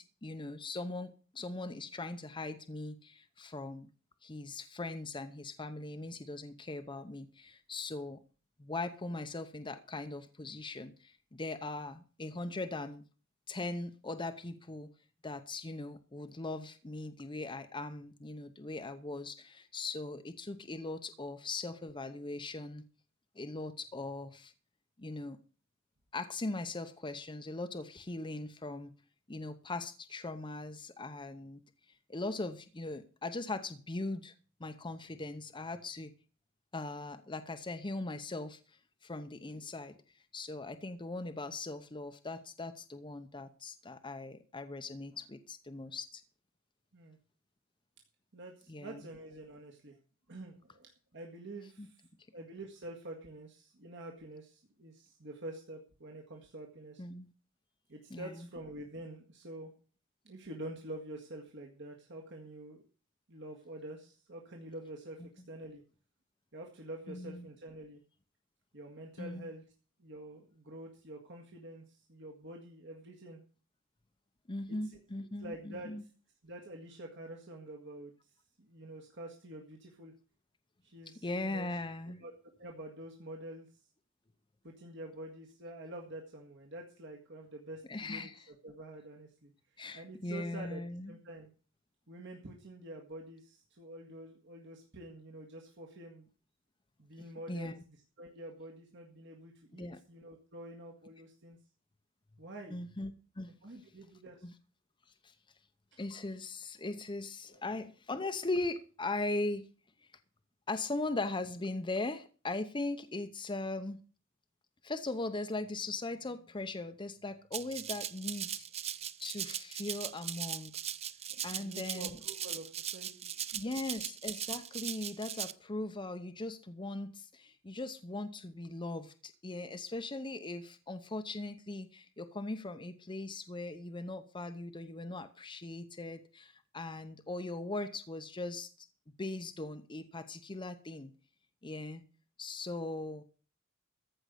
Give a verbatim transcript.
you know someone someone is trying to hide me from his friends and his family, it means he doesn't care about me. So why put myself in that kind of position? There are a hundred and ten other people that you know would love me the way I am, you know, the way I was. So it took a lot of self-evaluation, a lot of, you know, asking myself questions, a lot of healing from, you know, past traumas, and a lot of, you know, I just had to build my confidence. I had to, uh, like I said, heal myself from the inside. So I think the one about self love, that's that's the one that that I I resonate with the most. Hmm. That's Yeah. that's amazing, honestly. I believe Thank you. I believe self happiness, inner happiness, is the first step when it comes to happiness. Mm. It starts Yeah. from within. So if you don't love yourself like that, how can you love others? How can you love yourself externally? You have to love yourself Mm. internally. Your mental Mm. health, your growth, your confidence, your body, everything. It's Mm-hmm. it's Mm-hmm. like that Mm-hmm. that Alicia Cara song about, you know, scars to your beautiful. She's you know she Yeah. came out talking about those models putting their bodies. So I love that song, man. That's like one of the best lyrics I've ever heard, honestly. And it's so sad at the Yeah. same time. Women putting their bodies to all those all those pain, you know, just for fame, being Yeah. models, destroying their bodies, not being able to eat, Yeah. you know, throwing up, all those things. Why? Mm-hmm. Like, why do they do that? It is. It is. I honestly, I as someone that has been there, I think it's um first of all, there's like the societal pressure. There's like always that need to feel among, The and need for then approval of society. yes, exactly. That approval. You just want you just want to be loved. Yeah, especially if unfortunately you're coming from a place where you were not valued or you were not appreciated, and or your worth was just based on a particular thing. Yeah. So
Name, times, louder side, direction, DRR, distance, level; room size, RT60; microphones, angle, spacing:
voice 1, 0.0-3.9 4.2-8.2 8.6-13.0 13.5-14.9 15.2-22.8 23.4-24.5 25.0-25.4 26.1-28.9 29.3-31.6 32.1-34.3 34.6-36.1 36.7-46.2 48.7-49.0 51.8-51.9 57.0-57.3 58.1-58.4 67.1-67.5 69.2-69.5 74.5-76.0 81.2-82.2 87.9-88.5 89.8-91.1 97.5-97.8 99.8-100.0 102.7-103.5 104.4-104.5 105.2-105.3 106.0-109.7 110.7-114.0 114.8-120.7 121.4-122.2 123.5-138.9 139.2-141.1 141.6-142.0 142.4-143.2, left 2 dB, 25° left, 8 dB, 0.8 m, -40 dB
voice 2, 48.3-50.0 50.3-52.0 52.3-57.0 57.9-59.7 60.3-62.8 63.3-65.8 66.5-68.0 68.7-69.6 70.0-73.4 74.7-75.0 75.4-76.1 76.4-78.1 78.6-80.1 80.8-81.7 82.2-82.3 82.6-83.8 84.6-88.3 88.6-89.5 89.9-91.5 92.1-96.3 97.0-97.8 98.2-101.6 102.4-102.8 103.6-104.5 107.5-107.6 121.3-123.6, right 1 dB, 60° right, 1 dB, 1.8 m, -47 dB
Rattle (instrument), 117.5-125.5, right 10 dB, 30° right, 0.5 m, -39 dB
14.5 x 5.5 x 8.2 m, 0.38 s
head